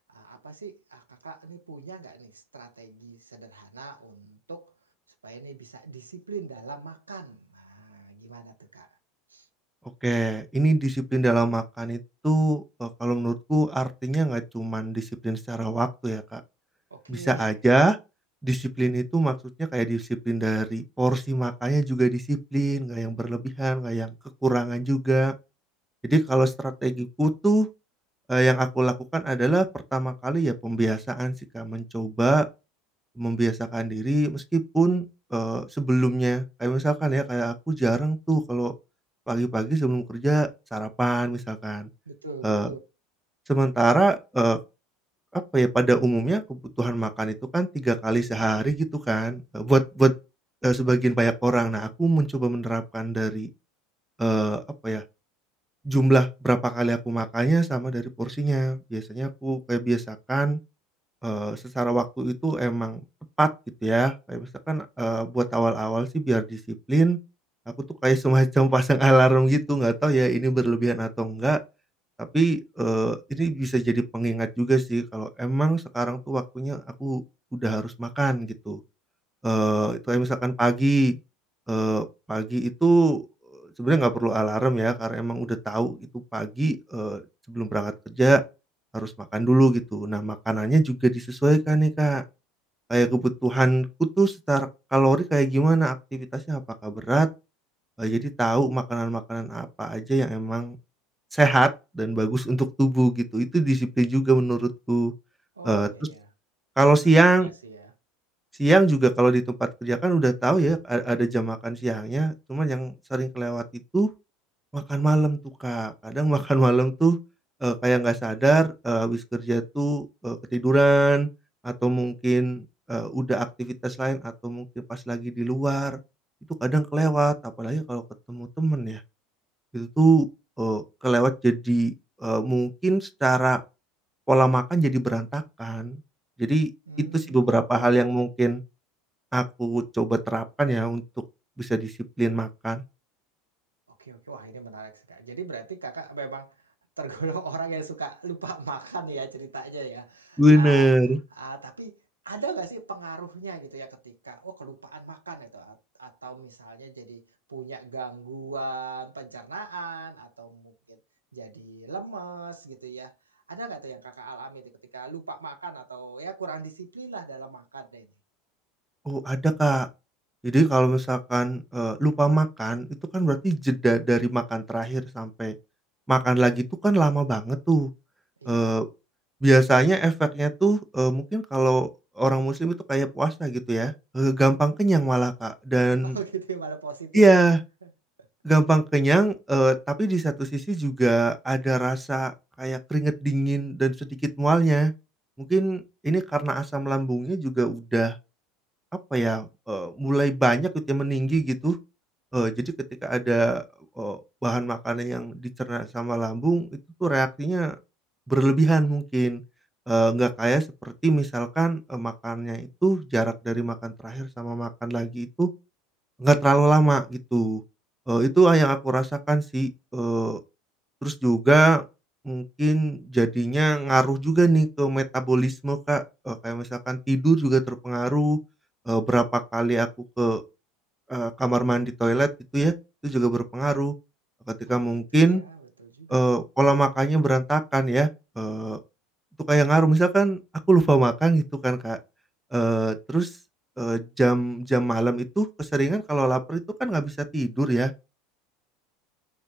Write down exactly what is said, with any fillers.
Eee, apa sih, eee, Kakak nih punya nggak nih strategi sederhana untuk supaya nih bisa disiplin dalam makan? Nah, gimana tuh, Kak? Oke, ini disiplin dalam makan itu, eee, kalau menurutku artinya nggak cuman disiplin secara waktu ya, Kak. Bisa Oke. aja disiplin itu maksudnya kayak disiplin dari porsi makannya juga disiplin, nggak yang berlebihan, nggak yang kekurangan juga. Jadi kalau strategiku tuh, eee, yang aku lakukan adalah pertama kali ya pembiasaan sih, Kak, mencoba membiasakan diri meskipun, eee, sebelumnya kayak misalkan ya, kayak aku jarang tuh kalau pagi-pagi sebelum kerja sarapan misalkan, Betul eee, betul. sementara, eee, apa ya, pada umumnya kebutuhan makan itu kan tiga kali sehari gitu kan, eee, buat buat, eee, sebagian banyak orang. Nah, aku mencoba menerapkan dari, eee, apa ya, jumlah berapa kali aku makannya sama dari porsinya. Biasanya aku kayak biasakan Eee, secara waktu itu emang tepat gitu ya, kayak misalkan, eee, buat awal-awal sih biar disiplin, aku tuh kayak semacam pasang alarm gitu, nggak tahu ya ini berlebihan atau enggak, tapi, eee, ini bisa jadi pengingat juga sih kalau emang sekarang tuh waktunya aku udah harus makan gitu. Eee, kayak misalkan pagi, eee, pagi itu, eee, sebenarnya nggak perlu alarm ya, karena emang udah tahu itu pagi, eee, sebelum berangkat kerja harus makan dulu gitu. Nah, makanannya juga disesuaikan nih, Kak. Kayak kebutuhanku tuh secara kalori kayak gimana, aktivitasnya apakah berat, eee, jadi tahu makanan-makanan apa aja yang emang sehat dan bagus untuk tubuh gitu. Itu disiplin juga menurutku. Oh, Eee, iya terus iya. kalau Iya siang sih ya. Siang juga kalau di tempat kerja kan udah tahu ya a ada jam makan siangnya, cuman yang sering kelewat itu makan malam tuh, Kak. Kadang makan malam tuh, eee, kayak nggak sadar, eee, habis kerja tuh, eee, ketiduran atau mungkin, eee, udah aktivitas lain atau mungkin pas lagi di luar, itu kadang kelewat. Apalagi kalau ketemu temen ya, itu tuh, eee, kelewat jadi, eee, mungkin secara pola makan jadi berantakan. Jadi itu sih Mmm, beberapa hal yang mungkin aku coba terapkan ya untuk bisa disiplin makan. oke oke. Wah, ini menarik sih, Kak. Jadi berarti Kakak memang tergolong orang yang suka lupa makan ya ceritanya ya? Eee Bener. eee, tapi ada nggak sih pengaruhnya gitu ya ketika, oh kelupaan makan itu at atau misalnya jadi punya gangguan pencernaan atau mungkin jadi lemes gitu ya. Ada nggak tuh yang Kakak alami tuh ketika lupa makan atau ya kurang disiplin lah dalam makan deh ini? Oh ada, Kak. Jadi kalau misalkan, eee, lupa makan itu kan berarti jeda dari makan terakhir sampai makan lagi itu kan lama banget tuh. Iya. Eee, biasanya efeknya tuh, eee, mungkin kalau orang muslim itu kayak puasa gitu ya, eee, gampang kenyang malah, Kak, Oh dan gitu ya, malah positif ya? iya. Gampang kenyang, eee, tapi di satu sisi juga ada rasa kayak keringat dingin dan sedikit mualnya. Mungkin ini karena asam lambungnya juga udah, apa ya, eee, mulai banyak gitu ya, meninggi gitu. Eee, jadi ketika ada, eee, bahan makanan yang dicerna sama lambung, itu tuh reaksinya berlebihan mungkin. Eee, nggak kayak seperti misalkan, eee, makannya itu jarak dari makan terakhir sama makan lagi itu nggak terlalu lama gitu, eee, itu yang aku rasakan sih, eee, terus juga mungkin jadinya ngaruh juga nih ke metabolisme, Kak, eee, kayak misalkan tidur juga terpengaruh, eee, berapa kali aku ke, eee, kamar mandi toilet gitu ya, itu juga berpengaruh. Ketika mungkin, Iya, betul juga. eee, pola makannya berantakan ya, eee, itu kayak ngaruh misalkan aku lupa makan gitu kan, Kak, eee, terus, eee, jam jam malam itu keseringan kalau lapar itu kan nggak bisa tidur ya.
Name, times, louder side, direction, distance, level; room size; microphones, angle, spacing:
voice 1, 0.1-4.7 5.2-8.9 9.3-9.5 16.9-17.5 42.1-42.8 105.6-106.3 107.0-107.9 136.9-138.0 144.0-146.5 147.0-150.9 151.4-152.0 152.2-161.0 161.3-163.1 163.5-168.1 178.4-178.8 186.0-187.2 235.1-236.2, right 4 dB, 85° right, 0.6 m, -37 dB
voice 2, 10.0-16.4 17.1-18.0 18.4-19.3 19.7-24.1 24.4-25.3 26.0-27.7 28.3-29.7 29.9-32.5 33.2-38.7 39.3-41.9 42.4-42.7 43.5-44.6 45.3-50.1 50.6-53.5 54.2-55.0 55.8-60.6 61.2-63.0 63.4-63.5 63.8-67.2 68.0-71.6 72.3-77.2 77.5-78.8 79.4-81.2 81.7-83.2 83.5-87.2 87.5-88.4 88.9-92.2 92.9-97.3 98.0-100.8 101.3-105.1 105.6-105.9 106.8-107.5 108.6-114.1 114.7-117.2 117.6-121.3 121.6-124.6 124.9-126.0 126.6-128.0 128.3-129.0 129.7-130.3 130.6-131.9 132.2-133.6 134.3-136.0 136.4-136.7 137.0-138.6 139.3-141.0 141.6-141.9 142.2-142.8 150.4-151.2 169.1-169.9 170.4-172.9 173.1-175.5 176.1-177.9 178.5-178.9 179.4-181.9 182.2-186.2 187.1-187.6 188.4-194.1 194.4-194.9 195.4-198.2 199.1-201.8 202.3-202.7 203.0-203.6 204.0-206.7 207.0-207.8 208.3-209.4 209.9-210.6 211.0-215.5 216.2-217.6 218.1-220.4 221.0-221.8 222.2-228.4 228.9-229.9 230.2-230.4 231.1-232.7 233.0-233.9 234.5-235.4 236.1-238.1 238.4-238.8 239.5-240.4 240.7-242.0 242.5-243.3 243.8-247.9, right 2 dB, 5° right, 0.6 m, -23 dB
6.3 x 2.1 x 2.9 m
figure-of-eight pair, 75°, 0 cm